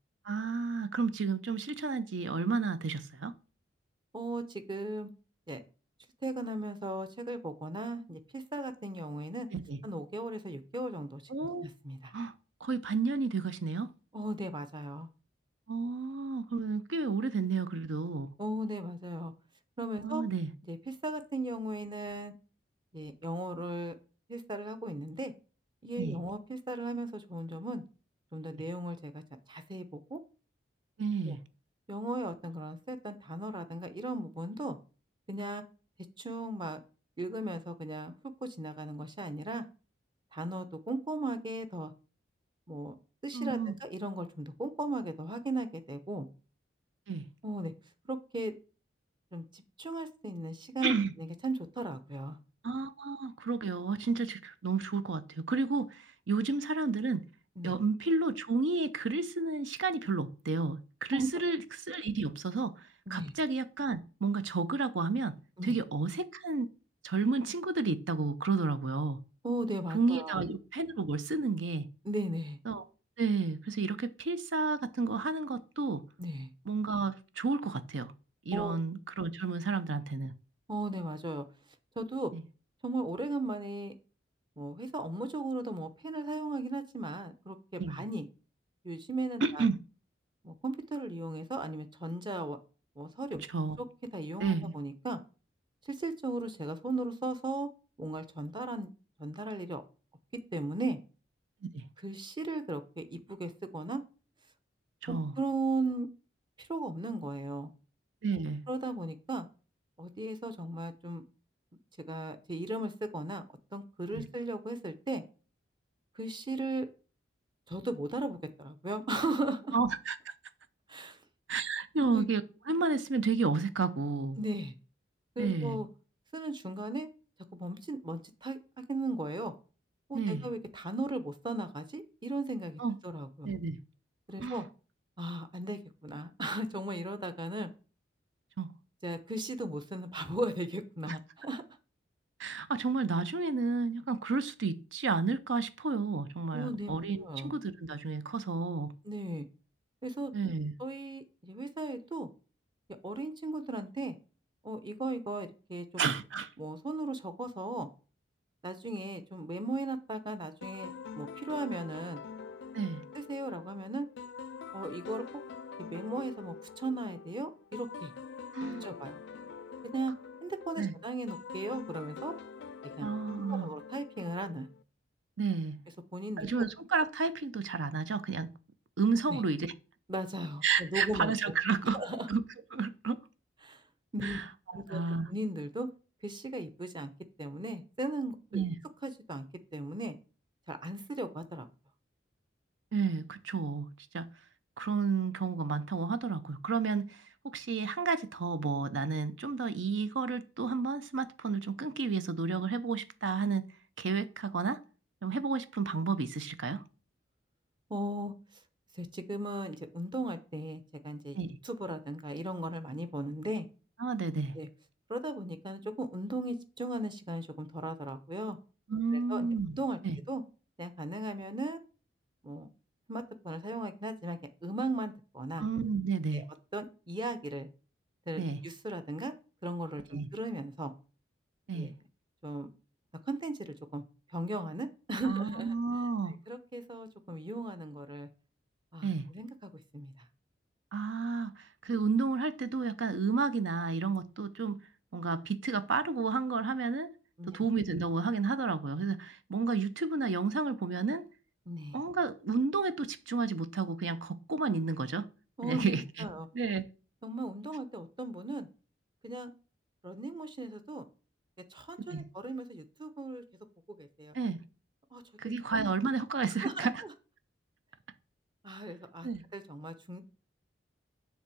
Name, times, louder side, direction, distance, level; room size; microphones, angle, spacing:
voice 1, 0.3-3.3 9.5-9.8 11.3-11.7 12.1-12.3 12.6-13.9 15.7-18.3 20.0-20.5 26.0-26.2 31.0-31.4 43.3-43.7 47.1-47.2 50.8-51.1 52.6-57.2 57.6-62.7 63.1-65.3 65.6-66.7 67.0-69.2 69.9-71.9 72.7-72.8 73.2-76.0 76.7-78.1 78.5-80.3 82.3-82.4 87.8-88.0 89.4-89.8 93.5-93.8 94.4-94.7 101.7-101.8 105.0-105.3 108.2-108.6 114.1-114.2 119.7-120.3 121.5-122.4 122.7-124.4 125.4-125.8 130.1-130.5 132.8-133.0 133.5-133.8 134.4-134.6 138.6-138.7 141.1-141.2 142.4-148.9 150.3-150.7 156.0-156.5 162.7-163.0 168.5-168.9 170.8-170.9 173.0-173.7 175.4-175.8 176.4-178.5 179.0-179.7 180.6-182.0 182.3-182.4 182.7-183.2 184.2-184.4 184.7-185.3 188.5-188.7 192.9-193.9 194.1-194.3 194.8-197.2 197.5-203.6 204.0-204.8 205.2-206.8 211.3-211.6 214.0-214.5 218.9-219.8 220.0-220.2 225.6-226.4 228.4-228.6 230.1-230.3 231.7-231.9 235.2-236.4 239.0-239.3 240.9-244.8 245.1-247.1 247.5-251.2 251.9-255.3 255.6-256.3 256.5-256.8 262.1-262.3 264.3-264.6 265.4-267.0 269.2-269.4, right 4 dB, 75° right, 0.6 m, -31 dB
voice 2, 4.1-5.1 5.5-5.6 6.2-9.5 9.8-12.1 14.1-15.1 18.4-19.3 19.8-20.2 20.7-22.3 22.9-23.9 24.3-25.3 25.8-27.8 28.3-29.2 29.5-30.2 31.3-31.4 31.9-34.8 35.3-35.6 36.2-36.8 37.2-38.1 38.4-39.6 40.3-41.9 42.7-42.9 43.2-46.3 47.4-47.7 48.0-48.5 49.3-52.4 57.6-57.7 61.1-61.3 63.1-63.3 65.6-65.8 69.4-70.4 72.0-72.6 76.2-76.5 78.5-78.8 80.7-81.4 82.0-82.3 82.8-83.9 84.6-88.3 88.8-89.7 90.4-92.6 93.0-93.5 94.1-95.2 95.9-97.7 98.0-98.9 99.2-99.8 100.5-101.0 102.0-104.0 105.1-106.1 106.6-107.7 108.7-109.5 110.0-111.2 112.1-113.4 113.7-115.2 116.2-116.9 117.7-119.7 120.9-121.2 122.0-122.2 124.4-124.7 125.4-125.9 126.3-127.1 127.5-129.5 130.1-133.5 134.3-134.7 135.2-137.7 139.0-141.6 146.5-147.0 147.2-147.5 149.0-149.5 150.0-150.3 150.8-152.3 153.0-154.1 154.6-155.9 156.6-157.9 158.6-162.2 163.1-164.1 164.7-165.4 165.8-168.1 168.8-169.2 169.9-170.1 170.4-172.3 173.0-173.1 173.6-174.7 176.1-176.5 179.3-179.4 180.1-181.5 181.9-182.3 183.6-183.8 184.1-184.4 184.7-185.0 185.3-185.9 186.2-187.1 187.4-188.6 189.0-189.5 189.7-190.1 190.7-191.7 207.9-208.3 208.9-211.4 211.6-213.7 214.5-214.7 215.1-218.6 219.1-219.5 219.7-220.0 220.3-220.4 220.8-221.8 222.4-222.7 223.1-225.7 226.3-226.4 226.7-227.7 228.3-229.3 229.6-230.9 231.7-231.9 232.4-232.7 233.3-234.0 234.3-235.7 236.5-238.3 238.9-240.1 247.4-247.5 251.7-252.0 255.6-255.9 256.2-256.5 257.2-258.7 259.2-259.5 260.0-261.0 261.7-263.4 264.0-264.3 265.1-265.9 266.6-266.9 268.6-270.2, right 2 dB, 25° right, 0.8 m, -37 dB
sound 1, 160.6-174.8, left 6 dB, 70° left, 0.4 m, -45 dB
7.1 x 3.5 x 6.1 m
head